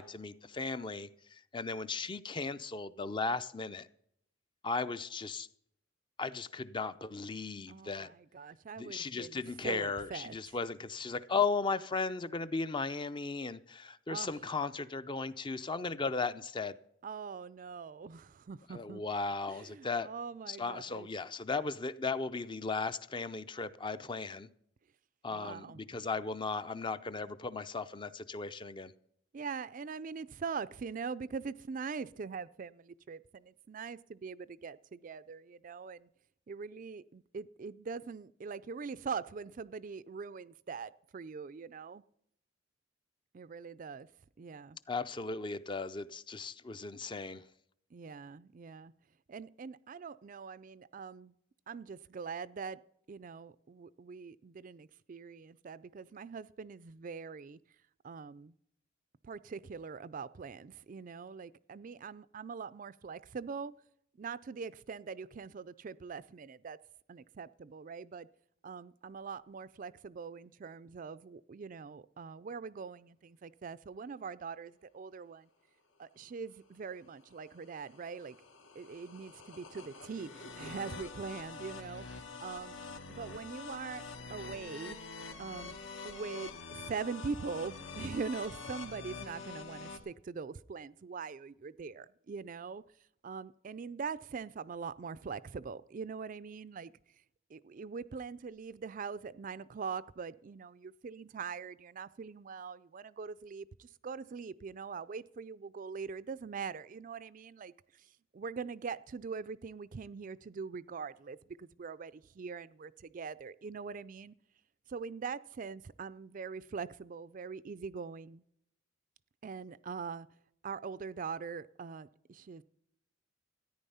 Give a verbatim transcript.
to meet the family. And then when she canceled the last minute, I was just, I just could not believe Oh that my gosh, I th- would she just get didn't so care. She just upset. wasn't, because she's like, oh, well, my friends are going to be in Miami and there's some Oh, concert they're going to. So I'm going to go to that instead. oh no. Uh, wow. I was like that. Oh my So, I- so gosh. yeah, so that was the, that will be the last family trip I plan, um, Wow. because I will not, I'm not going to ever put myself in that situation again. Yeah, and I mean, it sucks, you know, because it's nice to have family trips and it's nice to be able to get together, you know, and it really, it, it doesn't, like, it really sucks when somebody ruins that for you, you know? It really does. Yeah. Absolutely, it does. It's just was insane. Yeah, yeah. And and I don't know. I mean, um, I'm just glad that, you know, w we didn't experience that because my husband is very um particular about plans, you know? Like I mean, I'm I'm a lot more flexible, not to the extent that you cancel the trip last minute. That's unacceptable, right? But um, I'm a lot more flexible in terms of, w- you know, uh, where we're going and things like that. So one of our daughters, the older one, uh, she's very much like her dad, right? Like it, it needs to be to the T as we planned, you know. Um, but when you are away um, with seven people, you know, somebody's not going to want to stick to those plans while you're there, you know? Um, and in that sense, I'm a lot more flexible. You know what I mean? Like, i- if we plan to leave the house at nine o'clock, but you know you're feeling tired, you're not feeling well, you want to go to sleep, just go to sleep. You know, I'll wait for you. We'll go later. It doesn't matter. You know what I mean? Like, we're gonna get to do everything we came here to do regardless because we're already here and we're together. You know what I mean? So in that sense, I'm very flexible, very easygoing, and uh, our older daughter, uh, she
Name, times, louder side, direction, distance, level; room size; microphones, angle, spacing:
voice 1, 0.0-3.9 4.6-5.5 6.2-8.1 8.8-16.8 18.7-20.1 20.5-24.5 25.2-28.9 44.9-47.4, left 4 dB, 25° left, 0.5 m, -36 dB
voice 2, 7.7-10.4 14.1-14.3 17.0-19.0 19.5-21.1 25.3-25.8 29.3-36.1 36.5-42.0 43.3-44.1 44.4-44.8 47.9-48.9 49.3-51.3 51.7-52.8 53.1-57.6 58.0-58.5 59.2-63.7 64.2-66.8 67.1-68.3 68.6-75.5 76.0-78.4 78.8-82.8 83.1-84.0 84.3-85.0 85.4-85.8 86.0-92.8 93.2-96.9 97.5-107.7 108.3-114.3 114.9-118.4 119.4-120.3 120.6-122.6, right 5 dB, 45° right, 0.4 m, -42 dB
sound 1, 77.0-90.0, left 4 dB, 75° left, 1.5 m, -46 dB
13.5 x 9.8 x 5.5 m
head